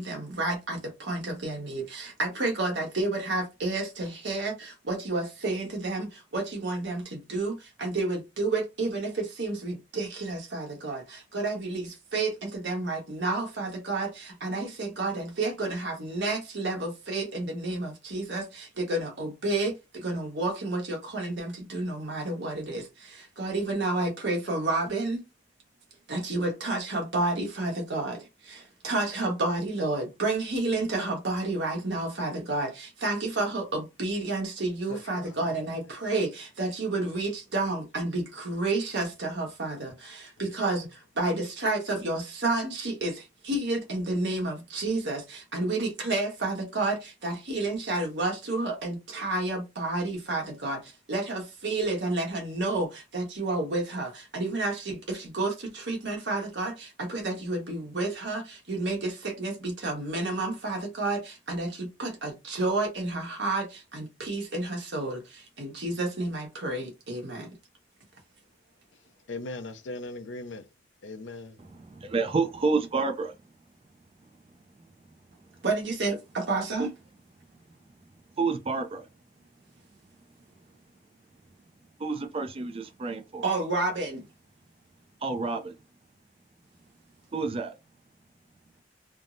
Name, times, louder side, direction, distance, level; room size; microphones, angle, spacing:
voice 1, 0.0-25.2 26.1-67.5 75.6-76.9 83.4-84.3, right 2 dB, 70° right, 1.2 m, -30 dB
voice 2, 34.9-35.3 69.3-70.7 71.0-71.5, left 2 dB, 85° left, 0.5 m, -39 dB
voice 3, 71.6-73.3 76.8-76.9 78.3-79.1 82.0-83.4 85.2-85.7 87.3-87.7, right 4 dB, 30° right, 0.4 m, -29 dB
3.4 x 2.0 x 2.6 m
head